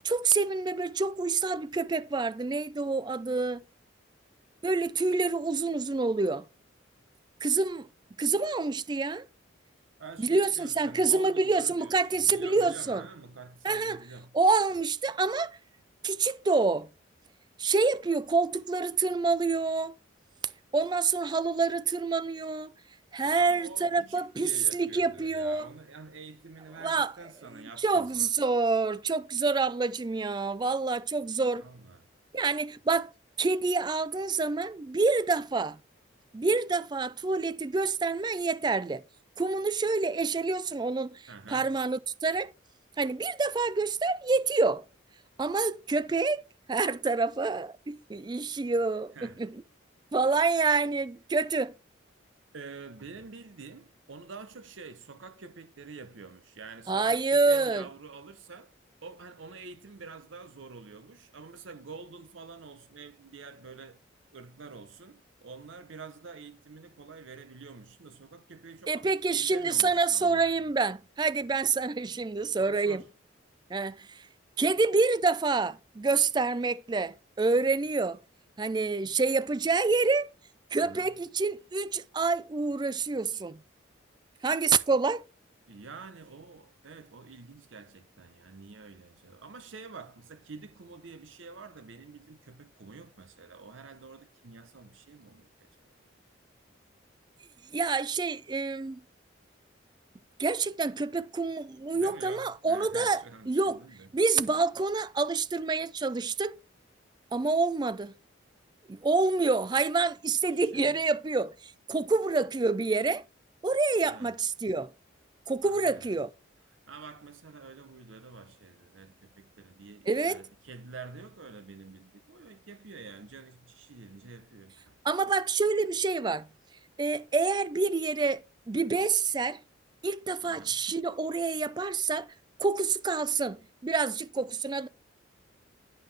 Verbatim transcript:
Çok sevimli, böyle çok uysal bir köpek vardı. Neydi o adı? Böyle tüyleri uzun uzun oluyor. Kızım kızım almıştı ya. Ben şeyi Biliyorsun biliyorum sen, işte, kızımı Boston biliyorsun, Terrier. mukaddesi Biliyorum biliyorum. biliyorsun. Ha, Mukaddes'i biliyorum biliyorum. O almıştı ama küçüktü o. Şey yapıyor, koltukları tırmalıyor. Ondan sonra halıları tırmanıyor. Ama Her o tarafa küçük diye pislik yapıyordur ya. yapıyor. Onu yani eğitimini Va- verdikten sonra yaşlı Çok zaman. zor, çok zor ablacığım ya. Vallahi çok zor. Vallahi. Yani bak, kediyi aldığın zaman bir defa, bir defa tuvaleti göstermen yeterli. Kumunu şöyle eşeliyorsun onun Hı hı. parmağını tutarak. Hani bir defa göster, yetiyor. Ama köpek her tarafa işiyor falan, yani kötü. Ee, benim bildiğim onu daha çok şey sokak köpekleri yapıyormuş. Yani sokak köpeği Hayır. yavru alırsa o hani ona eğitim biraz daha zor oluyormuş. Ama mesela Golden falan olsun, ne diğer böyle ırklar olsun. Onlar biraz daha eğitimini kolay verebiliyormuş. Şimdi sokak köpeği çok E peki şimdi sana eğitemiyormuşsun onları. sorayım ben. Hadi ben sana şimdi Sor sor. sorayım. He. Kedi bir defa göstermekle öğreniyor. Hani şey yapacağı yeri, Hı hı. köpek için üç ay uğraşıyorsun. Hangisi kolay? Yani o evet o ilginç gerçekten ya. Niye öyle acaba? Ama şey var. Mesela kedi kumu diye bir şey var da benim bildiğim köpek kumu yok mesela. O herhalde orada kimyasal bir şey mi oluyor ki acaba? Ya şey, e, gerçekten köpek kumu Değil mi? yok ama Yok. onu Evet da evet öyle yok. düşündüm de. Biz balkona alıştırmaya çalıştık ama olmadı. Olmuyor. Hayvan istediği Şey yere yapıyor. Koku bırakıyor bir yere. Oraya ha, yapmak istiyor. Koku aynen. bırakıyor. Ha bak mesela öyle huyları var şeyde. Evet köpekleri diye Evet. yani kedilerde yok öyle benim bildiğim. O yok yapıyor yani. Canı çişi gelince yapıyor. Ama bak, şöyle bir şey var. Ee, eğer bir yere bir bez ser, ilk Hı defa hı. çişini oraya yaparsa kokusu kalsın. Birazcık kokusuna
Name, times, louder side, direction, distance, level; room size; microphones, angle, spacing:
voice 1, 0.0-3.6 4.6-6.4 7.4-7.9 8.2-9.3 10.2-13.0 13.6-14.0 14.3-15.6 16.0-16.9 17.6-19.9 20.7-22.7 23.1-25.7 26.8-27.1 27.8-31.6 32.3-33.1 33.4-35.8 36.3-39.0 39.4-42.5 43.0-44.8 45.4-46.4 46.7-49.6 50.1-51.7 56.9-57.9 68.9-73.0 73.7-74.3 74.6-78.2 78.6-80.3 80.7-83.6 84.4-85.2 97.7-99.0 100.4-103.8 104.1-106.6 107.3-108.1 108.9-113.2 113.6-114.9 115.5-116.3 120.1-120.4 125.0-126.5 127.0-129.6 130.0-132.3 132.6-134.9, right 4 dB, 20° right, 0.3 m, -27 dB
voice 2, 10.0-14.4 23.2-28.3 31.6-32.1 41.3-41.7 49.1-49.4 52.5-58.7 59.0-64.0 64.3-70.7 72.6-73.1 80.8-81.1 85.7-95.9 101.9-104.1 110.5-111.0 114.0-114.3 115.6-116.2 116.9-125.0 130.4-130.8, right 4 dB, 75° right, 0.7 m, -47 dB
10.5 x 5.5 x 3.3 m
head